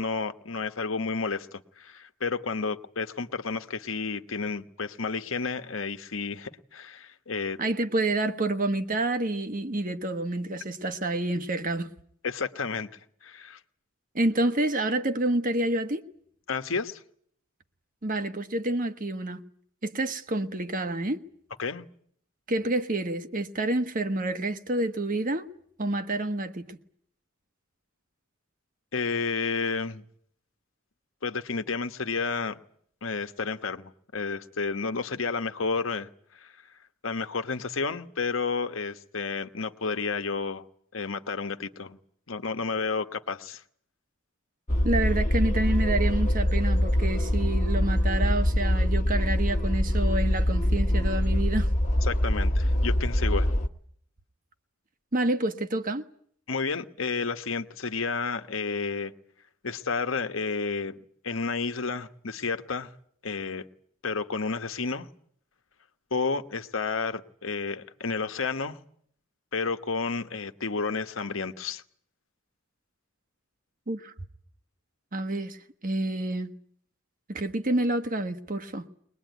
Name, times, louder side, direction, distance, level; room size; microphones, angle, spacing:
voice 1, 0.0-7.6 12.2-12.9 13.2-13.6 16.5-17.0 21.6-21.9 28.9-30.0 31.2-32.6 33.0-36.1 36.3-36.5 37.0-40.7 40.9-42.0 42.3-43.6 52.0-53.5 56.5-59.1 59.6-61.0 61.2-62.9 63.2-63.7 64.0-65.1 66.1-68.8 69.5-71.8, left 4 dB, 80° left, 1.3 m, -31 dB
voice 2, 7.6-11.9 14.1-16.0 18.0-19.4 19.8-21.2 22.5-25.5 25.8-26.8 44.8-51.7 55.1-56.0 73.9-74.1 75.1-76.5 77.3-78.9, right 2 dB, 45° right, 1.3 m, -28 dB
sound 1, 44.7-53.7, left 1 dB, 40° left, 1.5 m, -24 dB
22.5 x 20.5 x 9.4 m
head